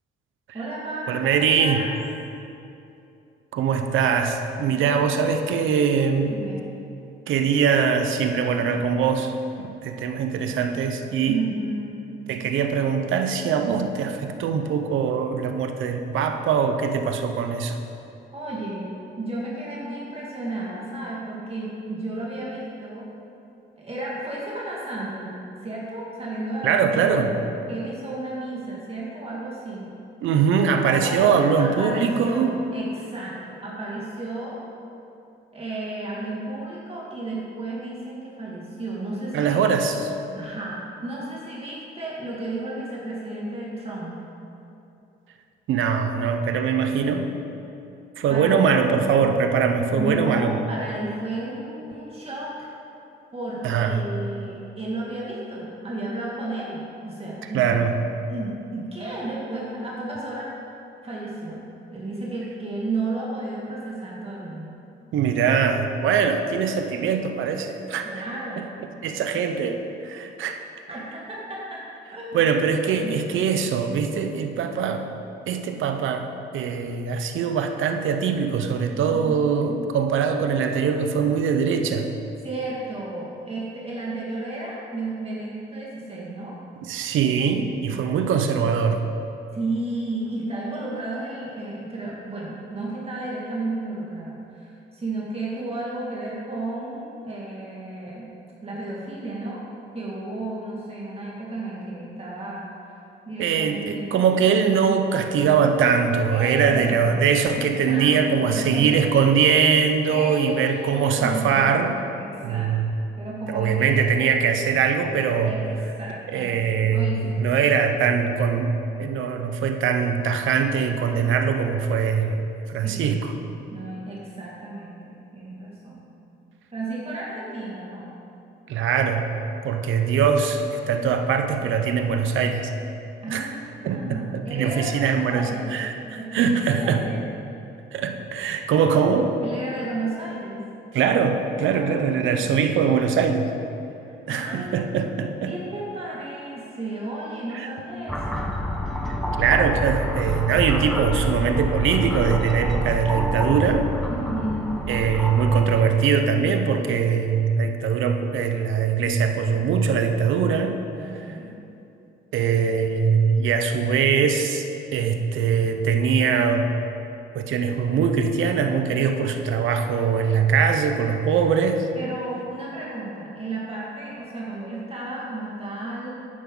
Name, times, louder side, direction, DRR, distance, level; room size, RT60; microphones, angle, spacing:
voice 1, 0.5-1.9 4.7-5.4 6.3-6.6 11.3-12.0 18.3-23.1 23.8-27.4 27.7-29.9 30.9-34.6 35.5-39.6 40.3-44.2 48.3-48.6 49.9-52.7 53.3-57.7 58.3-60.6 61.0-64.7 68.0-69.5 70.9-72.5 73.0-73.2 79.0-79.5 82.4-86.6 89.5-98.3 98.6-99.6 99.9-102.7 103.3-104.2 106.3-107.1 107.6-108.9 110.1-111.8 112.2-112.7 113.2-114.3 115.4-115.7 116.0-116.6 116.9-117.4 122.7-123.3 123.7-126.0 126.7-128.1 133.2-135.7 136.0-137.2 139.4-140.6 141.7-142.0 144.0-145.2 145.4-148.5 154.1-154.8 161.0-161.6 171.9-176.1, right 2 dB, 30° right, -5 dB, 2.2 m, -33 dB
voice 2, 1.1-1.8 3.5-6.4 7.3-9.3 9.6-11.4 12.3-17.8 26.6-27.3 30.2-32.6 39.3-40.1 45.7-47.3 48.2-50.6 53.6-54.0 57.5-58.0 65.1-68.1 68.6-70.6 72.3-75.1 75.5-82.1 86.8-89.0 103.4-112.0 112.4-112.9 113.5-115.6 116.3-122.4 122.7-123.3 128.7-129.3 129.6-132.7 133.3-133.5 133.8-137.0 137.9-139.4 140.9-143.5 144.3-145.5 147.5-147.7 149.4-153.9 154.9-161.3 162.3-166.7 167.3-171.9, right 6 dB, 80° right, 7 dB, 0.9 m, -22 dB
sound 1, 148.1-155.8, right 1 dB, ahead, 1.4 m, -27 dB
11.0 x 10.0 x 3.9 m, 2.7 s
cardioid pair, 90°, 20 cm